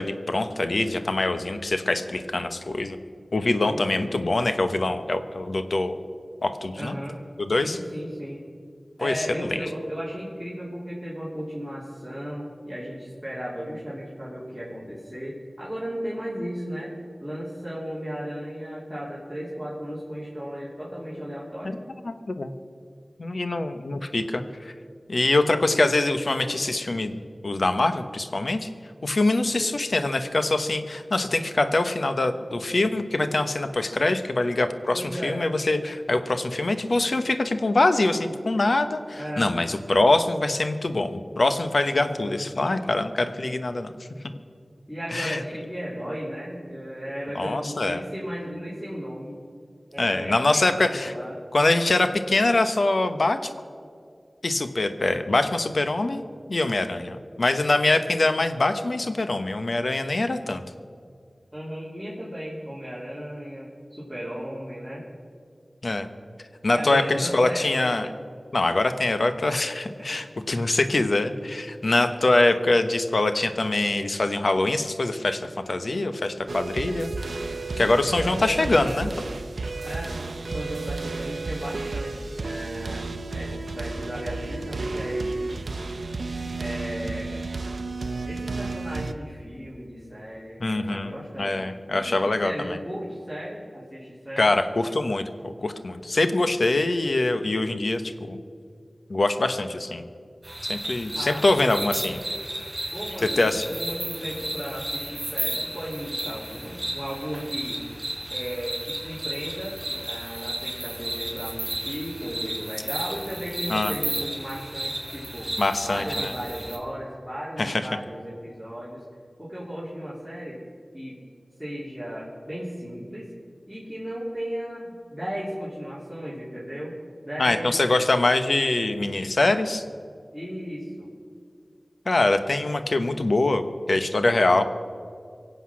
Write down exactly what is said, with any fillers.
ali pronta ali, já tá maiorzinho, não precisa ficar explicando as coisas. O vilão também é muito bbom, né? Que é o vilão, é o, é o doutor Octopus, não? Aham. Do dois. Sim, sim. Pô, É, eu, excelente. eu, eu achei incrível porque teve uma continuação e a gente esperava justamente para ver o que ia acontecer. Agora não tem mais isso, né? Lança um Homem-Aranha a cada três, quatro anos com história totalmente aleatória. E não, não fica. E outra coisa que às vezes, ultimamente, esses filmes, os da Marvel, principalmente, o filme não se sustenta, né? Fica só assim, não, você tem que ficar até o final da- do filme, porque vai ter uma cena pós-crédito que vai ligar pro próximo Pois filme, aí é. você. Aí o próximo filme é tipo, os filmes ficam tipo vazio, assim, com nada. Não, É. mas o próximo vai ser muito bom. O próximo vai ligar tudo. Aí você fala, ai, cara, não quero que ligue nada, não. E agora, cheio de herói, né? É, herói que eu não- Nossa, nem é. sei mais, nem sei o nome. É, na É, nossa época, sei lá. quando a gente era pequeno, era só Batman e Super. É, Batman, Super-Homem e Homem-Aranha. Mas na minha época ainda era mais Batman e Super-Homem. Homem-Aranha nem era tanto. Uhum, minha também. Homem-Aranha, Super-Homem, né? É. Na tua época de Agora, escola tinha. é, Não, agora tem herói pra o que você quiser. Na tua época de escola tinha também. Eles faziam Halloween, essas coisas, festa fantasia, ou festa quadrilha. Porque agora o São João tá chegando, né? é, São João tá chegando, a gente tem bastante. É, essas festas, aliás, principalmente é, esses personagens de filme, de série, eu gosto Uhum. bastante. É, eu achava E legal série, tu também. curte série? Assiste série? Cara, curto muito, pô, curto muito. Sempre gostei e, eu- e hoje em dia, tipo, gosto bastante, assim. Sempre, sempre tô vendo alguma assim. Pô, Você mano, tem eu não assim. tenho muito tempo pra assistir série. Tu pode me indicar alguma? Um alguma que, é, que te prenda ah, na frente da T V pra assistir, que eu vejo legal, e também que não seja Ah, muito maçante, tipo, maçante, várias e né? várias horas, vários e vários episódios, porque eu gosto de uma série que seja bem simples e que não tenha dez continuações, entendeu? Ah, então você gosta Dez mais de minisséries? Isso. Cara, tem uma que é muito boa, que é a História Real.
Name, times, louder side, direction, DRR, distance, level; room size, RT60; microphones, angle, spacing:
voice 1, 0.0-3.0 3.3-6.0 6.4-6.9 7.4-7.8 9.0-9.7 21.6-21.8 22.0-22.5 23.2-24.7 25.1-27.1 27.4-28.7 29.0-43.9 45.1-45.4 47.3-48.0 50.0-51.1 51.5-53.5 54.4-56.2 56.5-60.6 65.8-66.1 66.6-68.1 68.5-77.1 77.8-79.1 90.6-92.8 94.4-98.4 99.1-100.1 100.6-102.2 103.2-103.7 113.7-113.9 115.6-116.3 117.6-117.8 127.4-129.8 132.1-134.6, left 2 dB, 70° left, 9 dB, 1.0 m, -24 dB
voice 2, 3.6-4.2 6.7-7.2 7.6-8.4 9.0-16.9 17.2-21.8 34.9-35.4 39.2-39.5 41.9-42.4 44.9-49.4 49.9-51.3 61.5-65.0 66.7-67.9 70.0-70.2 72.0-72.3 77.7-79.0 79.8-83.1 83.3-85.6 86.6-87.4 88.2-91.6 91.9-94.6 101.2-101.4 102.9-107.8 108.3-115.5 115.8-119.0 119.4-120.6 120.9-121.2 121.6-123.3 123.7-126.9 127.2-127.8 128.6-128.7 130.3-131.1, equal, ahead, -7 dB, 3.6 m, -35 dB
sound 1, 76.5-89.1, right 3 dB, 90° right, 0.6 m, -32 dB
sound 2, 100.4-116.8, right 1 dB, 30° right, 4.1 m, -33 dB
23.5 x 8.0 x 6.3 m, 2.2 s
wide cardioid pair, 50°, 0 cm